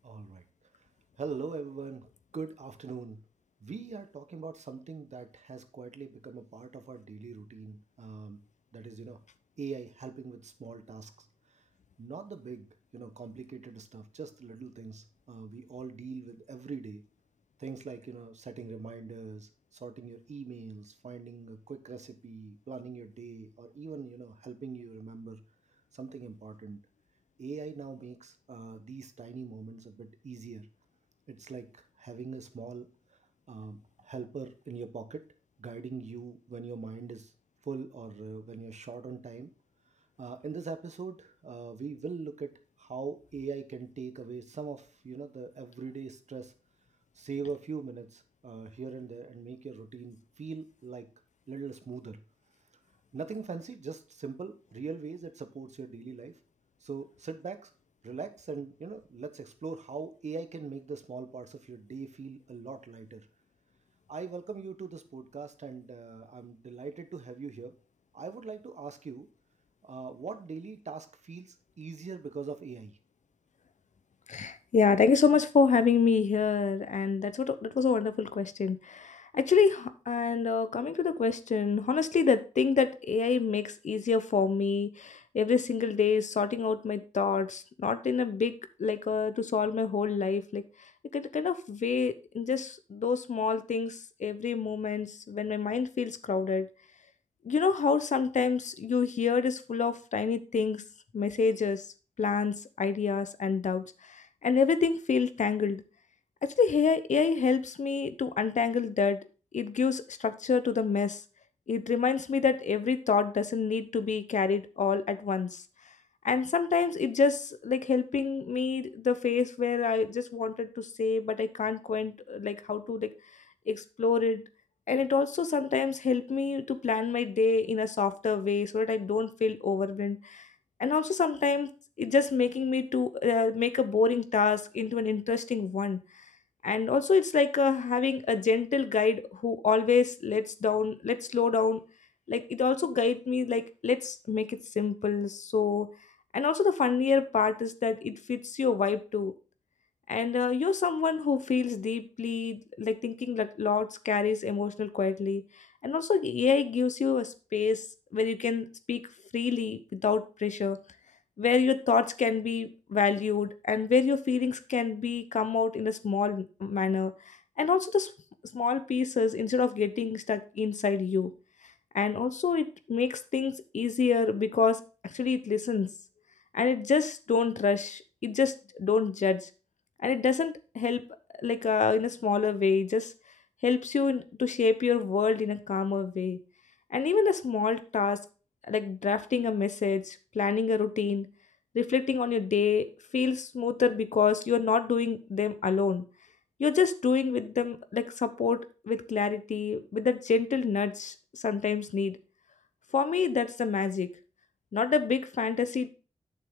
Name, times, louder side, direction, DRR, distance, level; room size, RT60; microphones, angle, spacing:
voice 1, 0.0-0.4 1.2-2.1 2.3-3.2 3.6-8.4 8.7-9.2 9.6-11.3 11.5-11.6 12.0-17.0 17.6-25.4 25.9-26.8 27.4-30.7 31.3-31.7 32.0-32.9 33.5-33.8 34.0-35.3 35.6-37.3 37.6-39.5 40.2-42.5 42.8-46.5 47.1-51.1 51.5-52.2 53.1-56.4 56.8-57.7 58.0-63.2 64.1-67.7 68.1-69.3 69.8-72.9, right 5 dB, 65° right, 9 dB, 1.2 m, -42 dB
voice 2, 74.3-88.5 88.8-90.6 91.1-96.7 97.4-100.8 101.1-101.8 102.2-105.8 106.4-109.2 109.5-111.2 111.7-115.6 116.2-123.1 123.7-124.4 124.9-130.5 130.8-131.7 132.0-136.0 136.6-141.8 142.3-145.9 146.3-149.3 150.1-155.4 155.8-157.8 158.1-159.0 159.3-160.8 161.4-168.1 168.5-171.3 171.9-175.9 176.5-179.5 180.0-181.0 181.4-183.1 183.6-186.4 186.9-188.2 188.7-191.3 191.7-192.9 193.1-196.1 196.6-202.2 202.9-204.1 204.7-205.9, left 5 dB, 70° left, 13 dB, 0.9 m, -27 dB
8.7 x 6.7 x 3.7 m, 0.34 s
cardioid pair, 70°, 13 cm